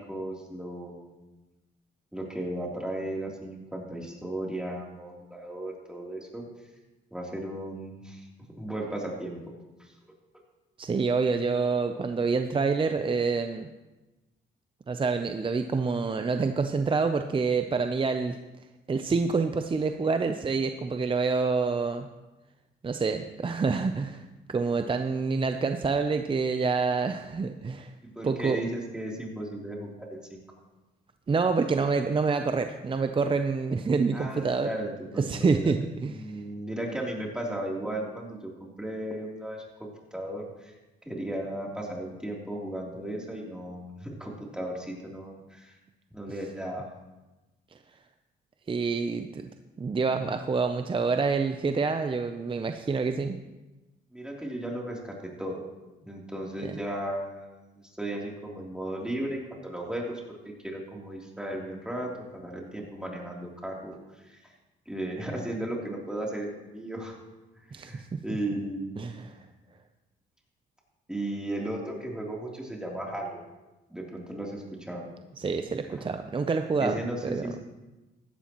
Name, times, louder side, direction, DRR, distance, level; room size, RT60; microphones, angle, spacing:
voice 1, 0.1-1.2 2.1-6.4 7.1-8.3 8.5-9.4 9.8-9.9 28.0-30.4 34.1-35.7 36.0-40.8 41.0-45.8 46.1-46.9 54.1-55.6 56.0-60.2 60.6-64.4 64.8-67.2 67.6-69.4 71.1-73.4 73.9-75.1 75.9-76.0 76.8-77.6, right 1 dB, 5° right, -2 dB, 3.1 m, -35 dB
voice 2, 10.8-13.7 14.9-18.4 18.9-22.1 22.8-24.2 24.5-27.9 28.2-28.6 31.3-34.7 35.2-36.3 48.7-49.4 49.8-53.4 56.6-56.7 67.7-68.2 69.0-69.3 75.4-77.0 77.2-77.5, right 4 dB, 25° right, 7 dB, 0.6 m, -27 dB
15.5 x 11.5 x 3.0 m, 1.1 s
cardioid pair, 90°, 20 cm